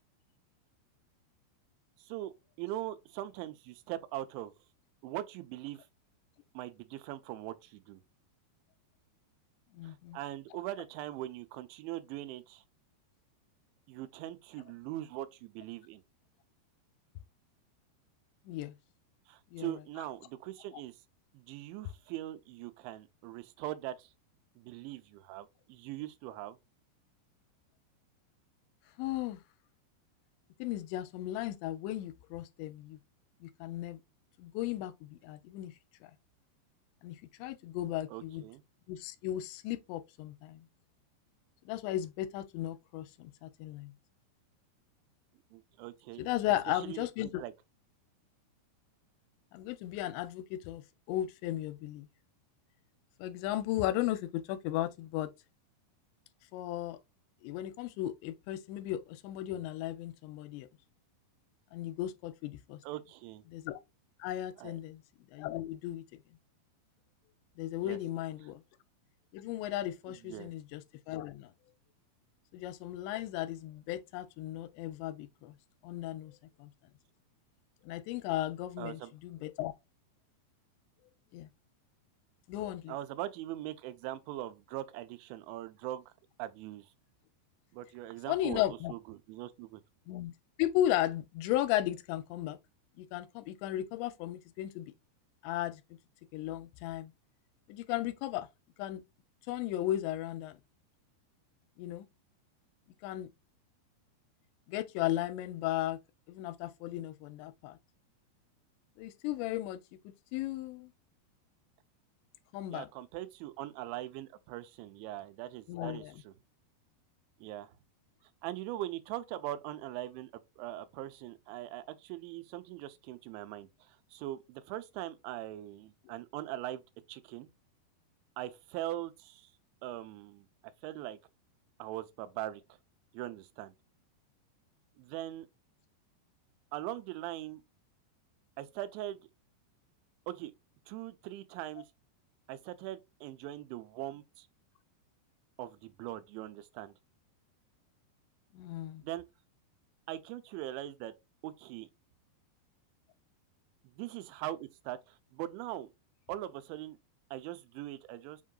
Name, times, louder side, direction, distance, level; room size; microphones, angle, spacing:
voice 1, 2.0-2.3 2.6-4.5 5.0-5.9 6.5-8.0 9.8-12.6 13.9-16.0 19.3-21.0 21.3-24.1 24.6-26.6 38.1-38.6 45.5-46.3 46.7-47.1 47.4-47.5 62.8-63.4 64.6-64.8 67.8-68.0 70.1-70.5 78.8-79.1 82.9-86.0 86.4-86.9 87.7-88.6 88.9-89.8 112.7-116.3 117.4-117.7 118.4-120.3 120.6-126.8 127.1-127.5 128.4-129.5 129.8-130.5 130.8-131.2 131.8-132.6 133.1-133.7 135.0-135.5 136.7-137.6 138.6-139.2 140.3-140.5 140.9-141.8 142.5-144.5 145.6-146.9 149.0-149.2 150.1-151.1 151.4-151.9 153.9-155.9 156.3-157.0 157.3-158.4, right 14 dB, 85° right, 2.9 m, -41 dB
voice 2, 9.7-10.2 18.5-18.8 19.5-19.8 29.0-29.4 30.6-33.0 33.4-34.0 34.4-35.7 36.0-36.1 37.0-38.4 38.9-40.7 41.7-43.9 46.2-47.4 49.5-50.8 51.1-52.1 53.2-55.3 56.5-57.0 57.4-60.7 61.7-62.8 63.5-63.8 64.2-65.0 65.3-66.0 67.6-68.6 69.3-71.5 72.5-75.6 75.8-76.3 76.6-76.7 77.8-79.7 81.3-81.5 82.5-83.0 88.3-88.9 90.1-90.3 90.6-92.6 93.0-94.9 95.4-95.8 96.3-97.1 97.7-98.5 98.8-99.0 99.5-100.6 101.8-102.1 103.0-103.3 104.7-106.0 106.3-107.8 109.0-109.8 110.3-110.9 112.5-112.9 115.7-116.2 148.5-149.0, left 13 dB, 85° left, 2.8 m, -35 dB
6.5 x 3.7 x 2.2 m
omnidirectional pair, 5.1 m